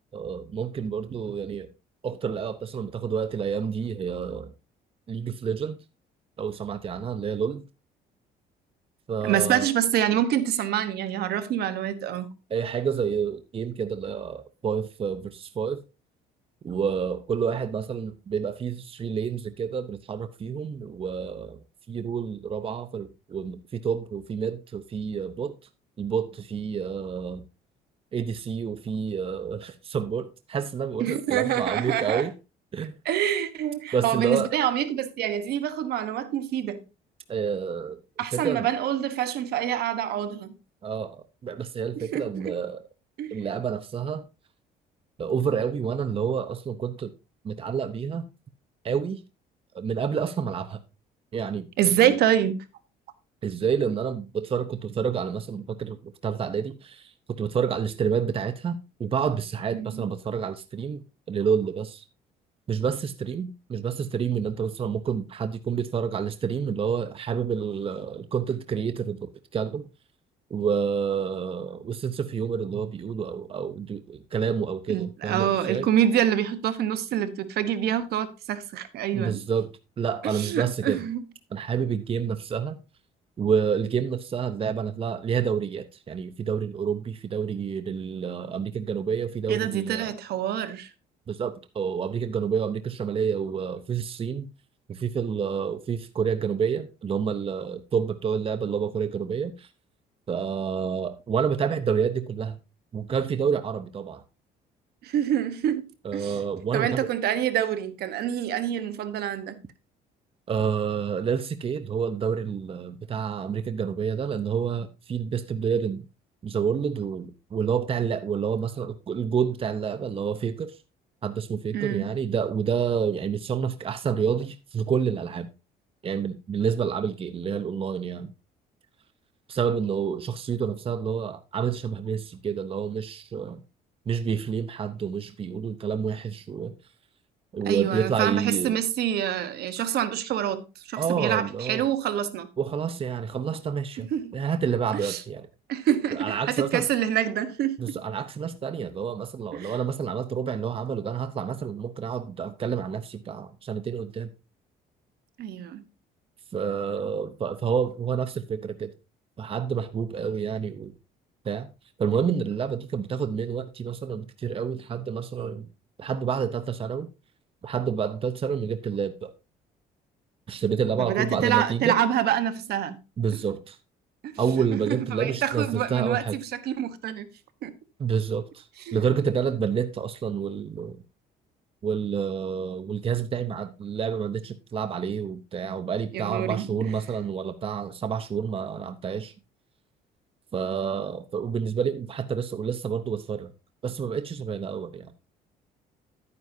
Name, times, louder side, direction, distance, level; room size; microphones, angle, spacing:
voice 1, 0.1-1.7 2.0-4.5 5.1-5.8 6.4-7.6 9.1-9.7 12.5-15.8 16.6-21.6 21.9-25.5 26.0-27.5 28.1-32.3 32.7-32.9 33.9-34.5 37.3-38.0 38.3-38.7 40.8-42.8 43.3-44.2 45.2-47.1 47.4-48.2 48.8-49.2 49.7-50.8 51.3-51.7 52.0-52.1 53.4-62.0 62.7-69.9 70.5-75.9 79.1-81.0 81.5-82.8 83.4-90.1 91.3-94.5 94.9-99.7 100.3-102.6 102.9-104.2 106.0-107.1 110.5-116.0 116.4-120.8 121.2-125.5 126.0-128.3 129.5-133.6 134.1-136.8 137.5-138.8 141.0-141.9 142.6-145.5 146.1-146.8 147.8-154.3 156.5-158.9 159.4-160.9 161.4-161.7 162.0-165.7 166.0-167.1 167.6-169.3 170.5-172.0 173.2-173.8 174.4-176.4 178.0-178.7 178.9-181.0 181.8-189.3 190.5-193.5 193.8-195.1, right 7 dB, 35° right, 0.8 m, -29 dB
voice 2, 9.2-12.3 31.0-32.2 33.0-36.8 38.2-40.5 41.9-42.5 43.2-43.4 51.8-52.6 59.7-60.1 74.9-79.4 80.2-81.2 89.5-90.9 105.0-106.4 106.7-109.6 121.7-122.1 137.6-142.5 144.0-144.3 145.0-145.2 145.7-148.0 149.5-149.8 155.4-155.8 171.0-173.0 174.2-174.4 174.9-177.3 177.6-177.7 178.9-179.0 186.1-186.7, right 10 dB, 70° right, 1.2 m, -26 dB
11.0 x 9.5 x 2.7 m
cardioid pair, 110°, 17 cm